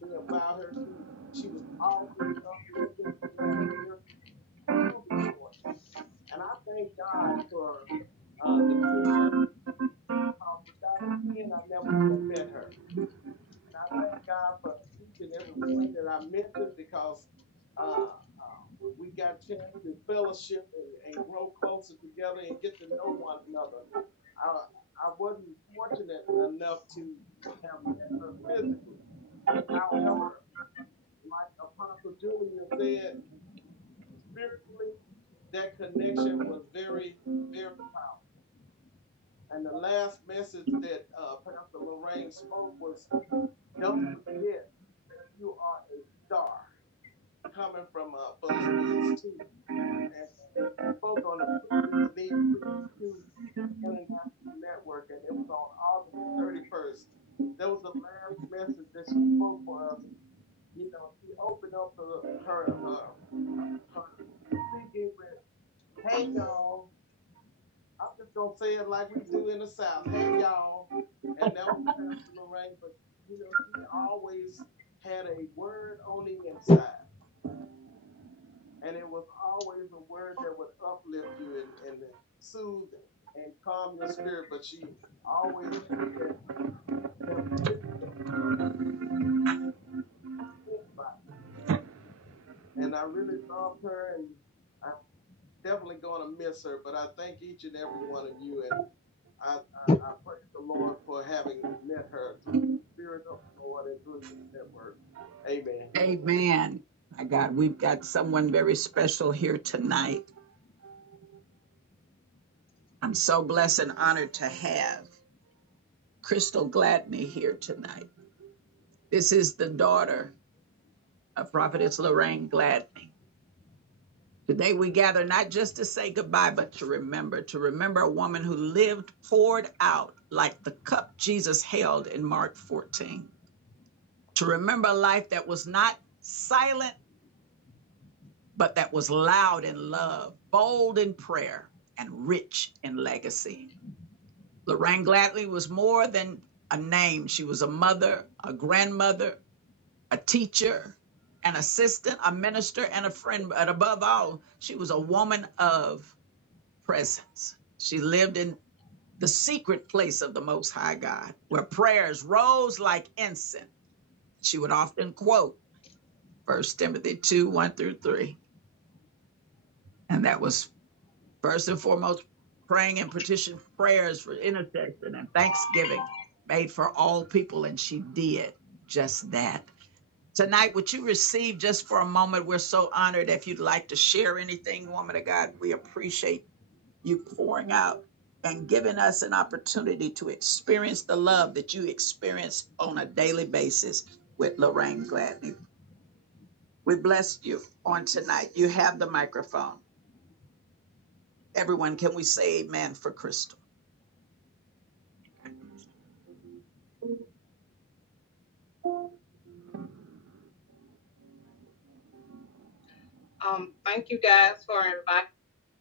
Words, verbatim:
me about her. She, she was always up there. And I thank God for uh, the preacher. Um, without him, I never would have met her. And I thank God for each and every one that I met her, because uh, uh, we got a chance to fellowship and, and grow closer together and get to know one another. I, I wasn't fortunate enough to have met her physically. However, like Apostle Julia said, spiritually, that connection was very, very powerful. And the last message that uh, Pastor Lorraine spoke was, don't forget that you are a star, coming from uh, Philippians two. And we spoke on the Philippians two International Network, and it was on August thirty-first. That was the last message that she spoke for us. You know, she opened up her, her, her, her speaking with, hey, y'all. I'm just going to say it like we do in the South. Hey, y'all. And that was Pastor Lorraine. But, you know, she always had a word on the inside. And it was always a word that would uplift you and, and soothe and calm your spirit. But she always did that. And I really loved her, and I'm definitely going to miss her, but I thank each and every one of you, and I, I, I praise the Lord for having met her through the Spirit of the Lord and through this network. Amen. Amen. My God, we've got someone very special here tonight. I'm so blessed and honored to have Crystal Gladney here tonight. This is the daughter of Prophetess Lorraine Gladney. Today we gather not just to say goodbye, but to remember, to remember a woman who lived poured out like the cup Jesus held in Mark fourteen. To remember a life that was not silent, but that was loud in love, bold in prayer, and rich in legacy. Lorraine Gladney was more than a name. She was a mother, a grandmother, a teacher, an assistant, a minister, and a friend. But above all, she was a woman of presence. She lived in the secret place of the Most High God, where prayers rose like incense. She would often quote First Timothy two, one through three. And that was first and foremost praying and petition prayers for intercession and thanksgiving made for all people. And she did just that. Tonight, would you receive just for a moment? We're so honored. If you'd like to share anything, woman of God, we appreciate you pouring out and giving us an opportunity to experience the love that you experience on a daily basis with Lorraine Gladney. We bless you on tonight. You have the microphone. Everyone, can we say amen for Crystal? Um, thank you guys for inviting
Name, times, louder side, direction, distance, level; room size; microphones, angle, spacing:
voice 1, 0.0-1.0 1.3-4.0 4.8-5.0 5.3-5.5 6.3-7.8 8.4-8.6 8.9-9.4 10.4-10.6 10.8-12.7 13.7-17.2 17.8-18.7 19.0-21.8 22.2-23.8 24.4-24.7 25.0-27.2 27.6-28.9 29.7-30.4 31.2-33.2 34.4-34.9 35.5-37.2 37.5-38.2 39.5-43.0 43.8-44.0 44.4-44.6 45.1-46.0 46.3-46.7 47.5-49.4 50.1-50.5 51.0-51.5 51.9-52.6 53.0-53.2 53.8-54.2 54.5-56.1 56.4-57.0 57.6-58.7 58.9-59.0 59.4-60.0 60.7-63.1 63.9-64.1 64.7-65.4 66.0-66.8 68.0-70.9 71.4-72.9 73.3-73.5 73.9-74.6 75.0-76.9 78.8-82.1 82.4-82.9 83.3-84.9 85.2-85.9 86.2-86.3 87.3-87.8 88.0-88.1 90.7-91.2 92.8-94.4 94.8-95.0 95.6-98.8 99.4-102.5 103.0-104.2 104.5-104.9 105.4-105.9, left 4 dB, 55° left, 0.7 m, -36 dB
voice 2, 0.7-1.8 2.2-2.3 2.7-3.1 3.4-3.9 4.7-5.3 5.6-6.0 7.1-7.4 7.9-8.0 8.4-9.5 9.8-10.3 11.0-11.5 11.8-12.5 12.9-13.4 13.9-14.1 15.6-15.9 16.5-16.7 17.8-18.1 18.8-18.9 21.2-21.3 22.9-23.3 26.3-26.5 27.5-27.6 27.9-28.7 29.5-30.3 32.7-33.0 35.9-36.5 36.9-37.0 37.3-37.9 39.7-39.8 40.7-40.9 42.1-42.5 43.1-43.5 43.7-44.4 45.1-45.2 48.5-49.2 49.7-50.1 50.6-50.9 51.5-52.9 53.4-54.2 54.4-54.5 55.3-55.5 56.1-56.6 57.4-57.6 59.1-59.9 62.2-62.4 62.7-62.9 63.3-63.8 64.5-64.9 66.0-66.5 69.3-69.4 70.1-70.4 70.9-72.2 73.5-74.1 77.4-78.3 78.7-78.8 81.2-81.6 84.0-84.3 85.4-90.5 91.5-92.0 92.7-93.4 97.8-98.3 98.7-98.8 100.7-100.9 101.6-101.8 102.5-102.8 104.2-104.5 105.2-105.5 105.9-106.8 107.1-110.2 110.8-111.0 113.0-115.1 116.2-118.1 118.4-118.5 119.1-120.3 121.4-123.1 124.5-129.0 129.3-130.5 130.9-133.3 134.4-135.9 136.3-136.9 138.6-141.7 142.0-143.7 144.7-146.4 146.7-149.4 150.1-150.9 151.4-156.0 156.9-157.5 157.8-158.5 159.2-163.7 164.4-165.5 166.5-168.4 170.1-170.7 171.4-172.2 172.7-176.0 176.5-178.5 178.9-179.6 180.3-186.4 187.0-188.0 188.4-194.0 194.4-195.6 196.9-199.8 201.5-203.5 205.5-205.6 206.4-206.6 207.0-207.2 208.8-209.1 209.5-209.8 212.1-212.5, right 7 dB, 70° right, 0.4 m, -27 dB
voice 3, 175.4-176.2 213.4-215.2, left 4 dB, 25° left, 0.4 m, -24 dB
2.2 x 2.0 x 3.4 m
head